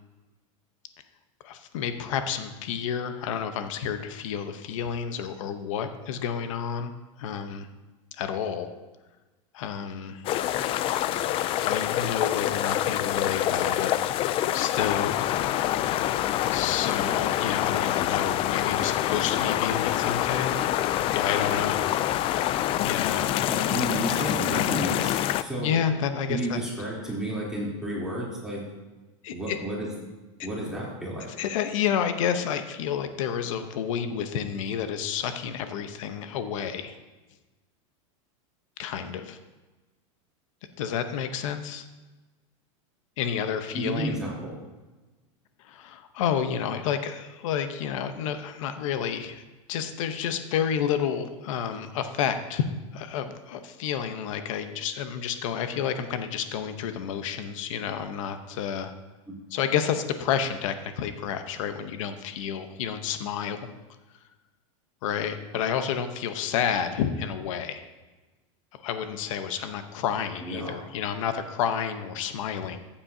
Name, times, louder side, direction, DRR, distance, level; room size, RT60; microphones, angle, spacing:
voice 1, 1.4-6.9 7.2-7.7 8.2-8.7 9.5-10.3 11.6-13.9 14.5-15.2 16.5-20.6 21.0-21.9 22.8-23.3 25.6-26.6 29.2-29.6 30.4-30.5 31.4-37.0 38.8-39.4 40.8-41.8 43.2-44.2 45.6-52.7 52.9-58.9 59.5-63.6 65.0-67.9 68.8-72.8, left 8 dB, 75° left, 8 dB, 0.9 m, -30 dB
sound 1, 10.3-25.4, left 12 dB, 35° left, 0.4 m, -26 dB
voice 2, 23.5-25.8 26.3-28.6 29.3-29.9 30.4-31.3 43.7-44.5 59.3-59.4 70.4-70.7, right 1 dB, 5° right, -6 dB, 3.2 m, -32 dB
15.0 x 8.7 x 2.8 m, 1.2 s
supercardioid pair, 135°, 17 cm